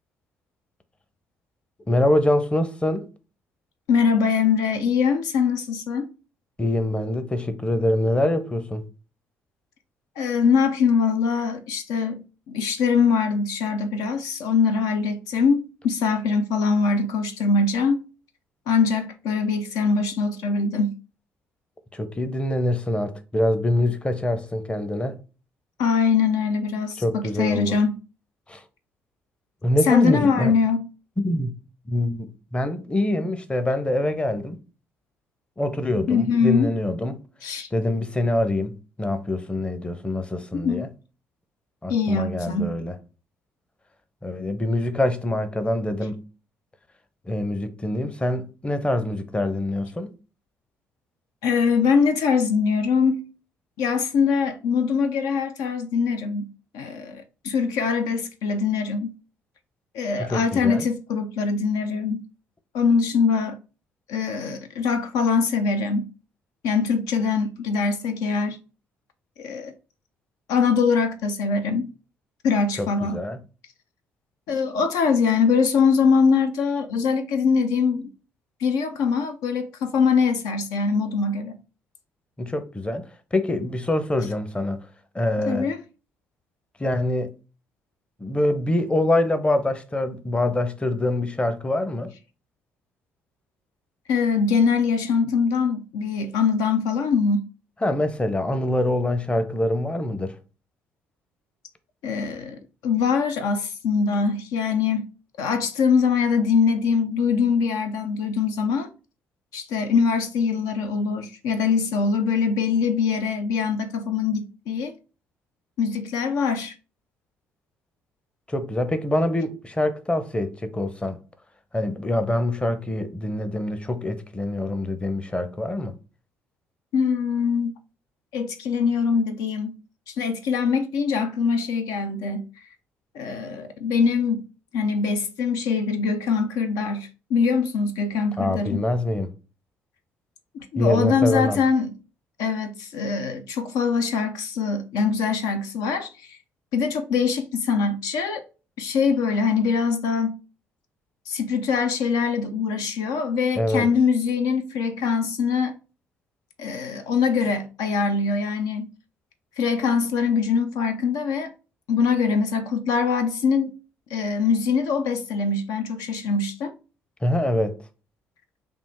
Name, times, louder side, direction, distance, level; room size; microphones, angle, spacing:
voice 1, 1.9-3.0 6.6-8.8 21.9-25.2 27.0-27.8 28.5-28.6 29.6-30.6 31.2-31.6 31.9-34.6 35.6-37.2 37.7-40.9 41.8-43.0 44.2-46.2 47.3-50.1 60.2-60.9 72.8-72.9 73.1-73.4 82.4-84.8 85.1-85.7 86.8-87.3 88.2-92.1 97.8-100.4 118.5-121.2 121.7-125.9 138.4-139.3 140.8-141.6 153.6-153.9 167.2-167.8, left 1 dB, 15° left, 0.7 m, -25 dB
voice 2, 3.9-6.1 10.2-18.1 18.7-21.0 25.8-28.0 29.8-30.9 36.1-36.7 37.4-37.7 40.5-40.9 41.9-42.7 51.4-53.3 53.8-59.1 59.9-62.2 62.7-63.6 64.1-66.1 66.6-68.6 69.4-69.7 70.5-71.9 72.4-73.2 74.5-78.1 78.6-81.6 85.5-85.8 94.1-97.4 102.0-105.1 105.4-108.9 109.5-115.0 115.8-116.7 126.9-127.7 128.3-129.8 130.1-132.5 133.1-134.4 134.7-138.8 140.5-142.0 142.4-146.4 146.7-148.4 148.8-150.4 151.3-155.7 156.6-158.9 159.6-161.5 161.9-163.7 164.1-166.7, left 5 dB, 70° left, 0.4 m, -23 dB
3.6 x 2.5 x 4.3 m
hypercardioid pair, 50°, 6 cm